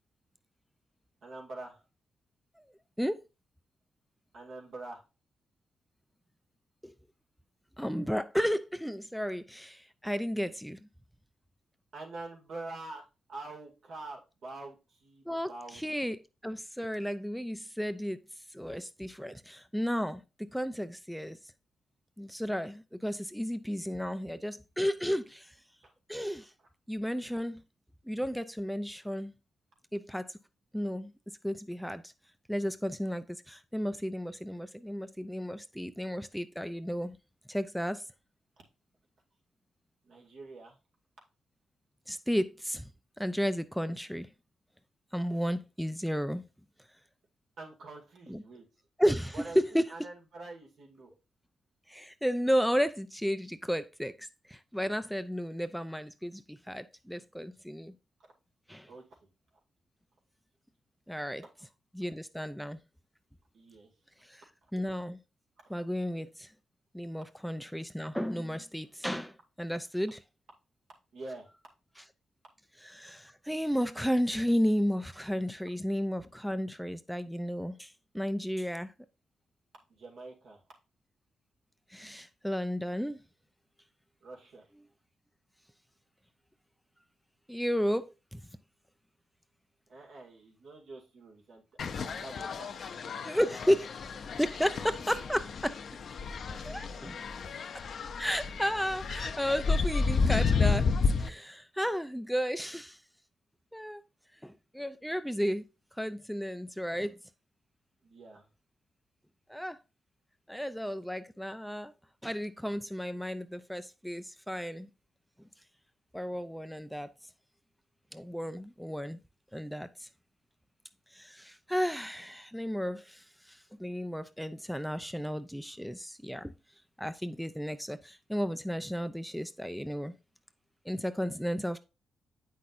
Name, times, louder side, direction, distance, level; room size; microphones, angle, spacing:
voice 1, 1.2-1.8 4.3-5.0 11.9-13.0 13.3-15.8 40.0-40.8 47.6-48.7 49.3-49.6 49.9-51.1 58.2-58.3 58.9-59.0 63.5-63.9 71.1-71.5 79.9-80.6 84.2-84.7 89.9-92.7 108.0-108.5, right 2 dB, 75° right, 2.2 m, -45 dB
voice 2, 7.8-10.8 15.3-18.2 18.5-20.2 20.5-21.4 22.2-25.5 26.1-26.5 26.9-27.6 28.1-29.3 29.9-30.4 30.7-31.1 31.4-32.1 32.5-37.2 37.5-38.0 42.1-42.9 43.2-44.3 45.1-46.4 48.3-48.4 49.0-49.9 51.9-57.9 58.7-58.9 61.1-61.4 61.9-62.8 64.3-64.4 64.7-65.2 65.7-66.5 66.9-70.2 72.0-72.1 72.8-78.9 81.9-83.2 87.5-88.4 92.0-92.1 93.2-95.8 96.7-97.2 98.2-100.9 101.2-103.0 103.7-104.0 104.4-105.7 106.0-107.2 109.5-109.8 110.5-111.9 112.2-114.9 116.1-117.1 118.1-119.2 119.5-120.1 121.1-126.5 127.0-130.1 130.9-131.8, equal, ahead, 0.5 m, -33 dB
sound 1, 91.8-101.3, left 5 dB, 65° left, 0.7 m, -31 dB
8.3 x 5.9 x 2.5 m
cardioid pair, 65°, 0 cm